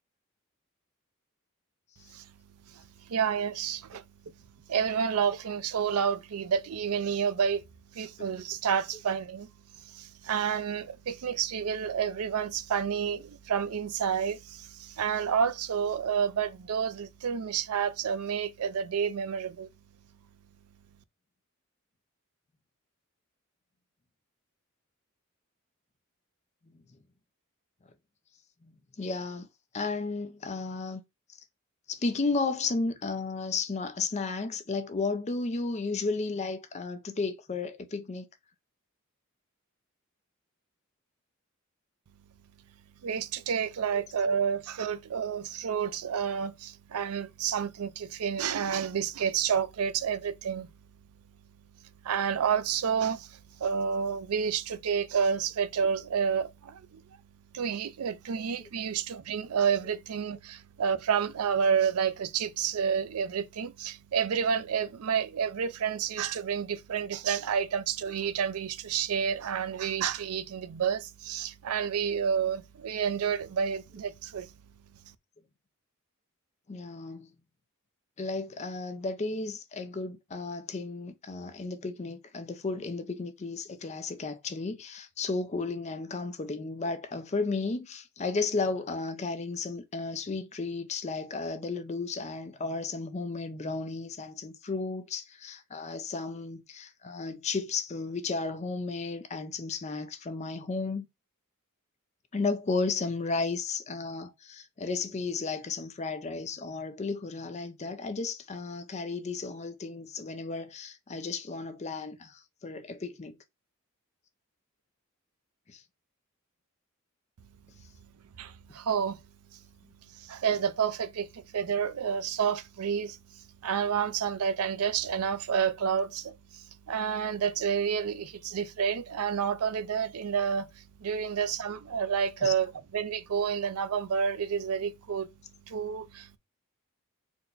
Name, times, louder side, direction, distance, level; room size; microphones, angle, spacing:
voice 1, 3.1-4.0 4.7-7.6 7.9-9.5 9.9-19.7 43.0-50.7 52.0-53.3 53.6-57.0 57.5-74.5 118.4-119.2 120.2-123.2 123.6-130.7 131.0-135.3 135.7-136.4, right 7 dB, 80° right, 0.4 m, -29 dB
voice 2, 29.0-29.5 29.7-31.0 31.9-38.3 43.9-44.0 58.4-58.7 76.7-77.3 78.2-101.0 102.3-113.4 115.7-115.8 132.4-132.5, left 3 dB, 30° left, 0.5 m, -33 dB
4.4 x 2.2 x 3.8 m
head